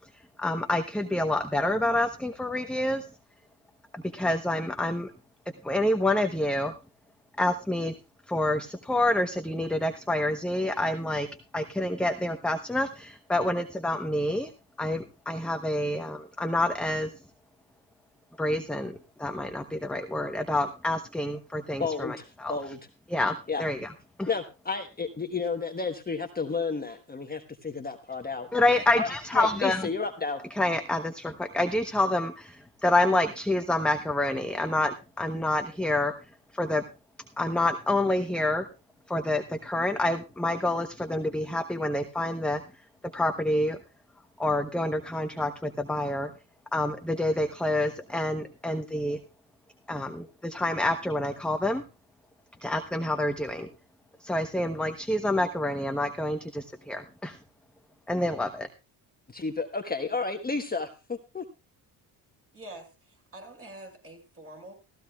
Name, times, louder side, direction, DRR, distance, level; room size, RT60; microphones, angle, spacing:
voice 1, 0.4-3.1 3.9-5.1 5.6-6.7 7.4-7.9 8.3-11.3 11.5-14.5 14.8-17.1 18.4-22.6 23.1-23.9 24.2-24.3 28.5-29.9 30.5-36.1 36.5-36.8 37.4-38.6 39.1-42.6 43.0-43.8 44.4-46.3 46.7-49.2 49.9-51.8 52.6-53.7 54.2-57.4 58.1-58.7, left 1 dB, ahead, 6 dB, 0.9 m, -27 dB
voice 2, 21.8-22.8 23.5-23.6 24.3-28.5 29.0-30.4 59.3-61.4, left 4 dB, 20° left, 4 dB, 1.3 m, -32 dB
voice 3, 62.5-62.9 63.3-64.7, right 1 dB, 30° right, 3 dB, 6.2 m, -45 dB
15.5 x 15.0 x 2.4 m, 0.29 s
supercardioid pair, 75°, 46 cm